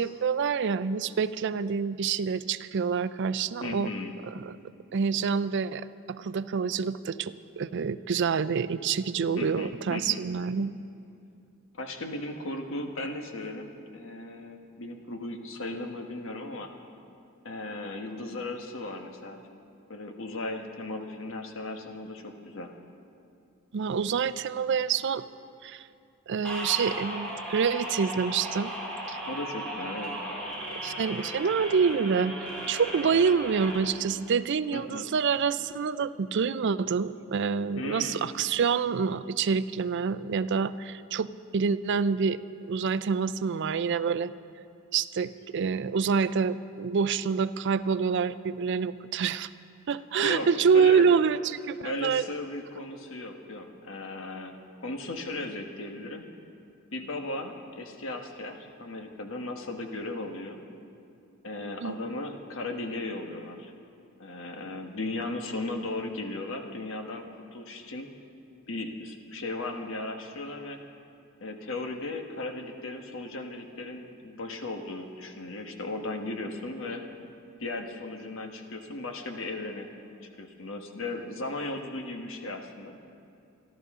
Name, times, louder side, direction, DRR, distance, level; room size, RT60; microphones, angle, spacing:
voice 1, 0.0-3.9 4.4-4.5 4.9-10.7 23.7-25.2 25.6-25.8 26.3-28.7 29.1-29.2 30.8-32.3 32.7-42.4 42.7-44.3 44.9-49.5 49.9-52.3 61.8-62.0, right 6 dB, 60° right, 15 dB, 0.4 m, -27 dB
voice 2, 3.6-4.1 9.4-10.3 11.7-16.7 17.4-19.4 19.9-22.7 29.2-30.2 34.7-35.1 37.8-38.2 50.2-51.1 51.8-54.6 54.8-56.2 56.9-60.6 61.4-63.7 64.2-67.2 67.5-68.1 68.7-70.8 71.4-77.0 77.6-79.9 80.4-83.0, left 2 dB, 65° left, 4 dB, 1.3 m, -36 dB
sound 1, 26.4-33.8, right 1 dB, 5° left, 3.6 m, -36 dB
26.0 x 12.5 x 3.7 m, 2.6 s
head